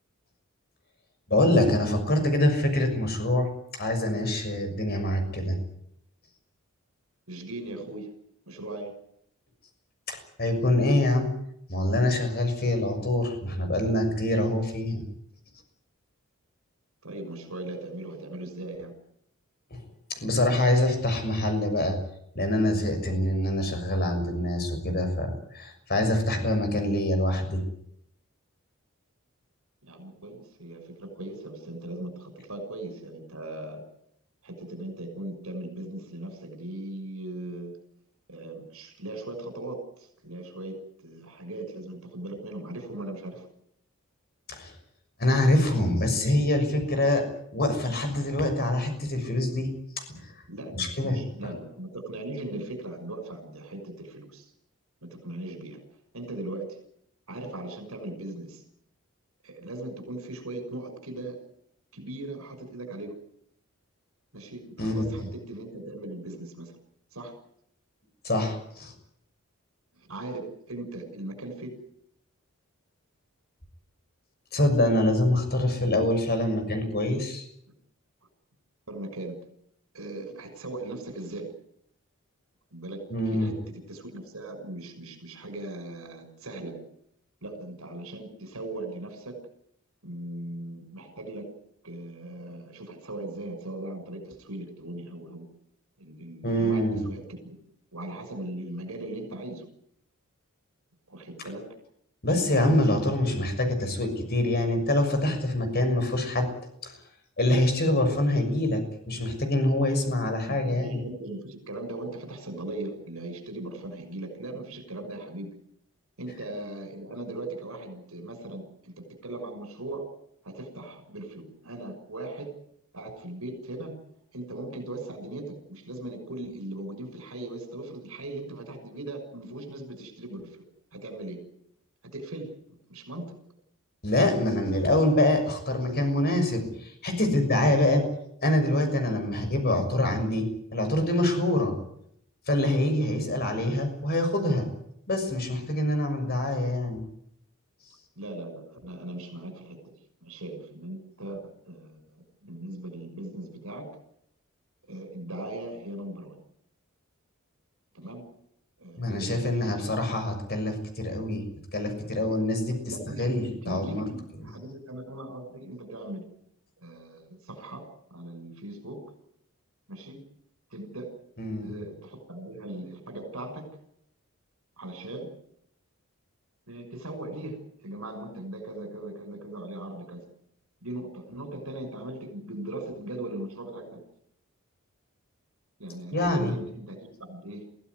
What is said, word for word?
بقول لك انا فكرت كده في فكرة مشروع عايز اناقش الدنيا معاك كده. اشجيني يا اخويا. مشروع ايه؟ هيكون ايه يا عم؟ ما هو اللي انا شغال فيه العطور، ما احنا بقالنا كتير اهو فيه. طيب مشروع اللي هتعمله هتعمله ازاي يعني؟ بصراحة عايز افتح محل بقى، لان انا زهقت من ان انا شغال عند الناس وكده ف... فعايز افتح بقى مكان ليا لوحدي. يا عم كويس، هي فكرة كويسة بس انت لازم تخطط لها كويس. يعني انت حتة ان انت يكون تعمل بيزنس لنفسك دي آه، آه، مش ليها شوية خطوات، ليها شوية آه، حاجات لازم تاخد بالك منهم. عارفهم ولا مش عارفهم؟ انا عارفهم، بس هي الفكرة واقفة لحد دلوقتي على حتة الفلوس دي. لا مشكلة. مش لا لا ما تقنعنيش ان الفكرة عند واقفة عند حتة الفلوس. ما تقنعنيش بيها. انت دلوقتي عارف علشان تعمل بيزنس آه، لازم تكون في شوية نقط كده كبيرة حاطط ايدك عليهم. ماشي، انت خلاص مم. حددت ان انت تعمل البيزنس مثلا، صح؟ صح. عارف انت المكان فين؟ تصدق انا لازم اختار في الاول فعلا مكان كويس. اختار مكان. أه هتسوق لنفسك ازاي؟ خد بالك، مم. حته التسويق نفسها مش مش مش حاجه سهله. لا ده انت علشان تسوق لنفسك مم، محتاج لك آه، شوف هتسوق ازاي. هتسوق بقى عن طريق تسويق الكتروني او او ال- ال- انواع مم. التسويقات كتير، وعلى حسب المجال اللي انت عايزه. واخد بالك؟ بس يا عم العطور مش محتاجة تسويق كتير، يعني انت لو فتحت في مكان ما فيهوش حد، اللي هيشتري برفان هيجيلك، مش محتاج ان هو يسمع على حاجة مفيش يا يعني. راجل، مفيش الكلام ده. وانت فاتح صيدليه اللي هيشتري برفان هيجي لك؟ لا مفيش الكلام ده يا حبيبي. انت انا دلوقتي كواحد مثلا، انت بتتكلم عن مشروع هتفتح برفيوم. انا واحد قاعد في البيت هنا. انت ممكن توسع دنيتك، مش لازم أن الكل اللي موجودين في الحي بس. طب افرض الحي اللي انت فتحت فيه ده ما فيهوش ناس بتشتري برفيوم، هتعمل ايه؟ هتقفل؟ مش منطق. لا، ما انا من الاول بقى اختار مكان مناسب. حتة الدعاية بقى، انا دلوقتي انا لما هجيب عطور عندي، العطور دي مشهورة، فاللي هيجي هيسأل عليها وهياخدها، بس مش محتاج ان انا اعمل دعاية يعني. لا لا لا، انا انا مش معاك في الحته دي. انا شايف ان انت آه، بالنسبه للبيزنس بتاعك آه، الدعايه هي نمبر واحد. تمام. آه، ما انا شايف انها ال- بصراحة هتكلف كتير قوي، هتكلف كتير قوي، الناس دي لا بتستغل في ده في في ماركتنج. حبيبي، انا انا قصدي انت تعمل آه، صفحه على الفيسبوك. ماشي، تبدا مم. آه، تحط عليها الحاجه بتاعتك علشان تسوق ليها. يا جماعه المنتج ده كذا كذا كذا كذا وعليه عرض كذا. دي نقطه. النقطه الثانيه، انت عملت دراسه جدوى للمشروع بتاعك ده؟ يعني هتقول يعني. انت هتدفع قد ايه؟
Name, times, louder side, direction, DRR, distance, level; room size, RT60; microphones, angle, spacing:
voice 1, 1.3-5.6 10.1-11.3 11.7-15.0 19.7-19.8 20.1-22.0 22.3-27.7 44.5-44.7 45.2-47.3 47.5-50.3 50.8-51.2 64.8-65.1 68.2-68.9 74.5-77.5 83.1-83.5 96.4-97.0 102.2-106.5 106.8-106.9 107.4-111.0 134.0-138.1 138.4-141.8 142.5-144.7 145.1-147.0 159.0-161.4 161.7-162.8 163.2-164.1 171.4-171.7 186.1-186.6, left 1 dB, 50° left, 7 dB, 6.4 m, -25 dB
voice 2, 7.3-8.1 8.5-8.9 17.0-18.9 29.8-33.8 34.4-37.7 38.3-40.8 41.0-43.4 50.5-54.5 55.0-55.8 56.1-56.7 57.3-58.6 59.4-61.4 61.9-63.2 64.3-66.7 67.1-67.3 69.9-71.7 78.9-79.4 79.9-81.5 82.7-83.6 83.9-86.7 87.4-89.4 90.0-91.5 91.8-95.5 96.0-97.6 97.9-99.6 101.1-101.7 110.4-115.5 116.2-120.0 120.4-122.5 122.9-123.9 124.3-130.6 130.9-131.4 132.1-132.5 132.9-133.3 143.1-143.3 148.2-153.9 154.9-156.4 157.9-158.2 158.8-159.8 162.8-166.2 166.8-167.8 168.1-169.0 169.9-170.2 170.7-171.1 171.6-173.7 174.8-175.3 176.7-180.2 180.8-184.0 185.8-187.6, right 2 dB, 80° right, 6 dB, 6.3 m, -39 dB
24.0 x 16.0 x 9.6 m, 0.72 s
head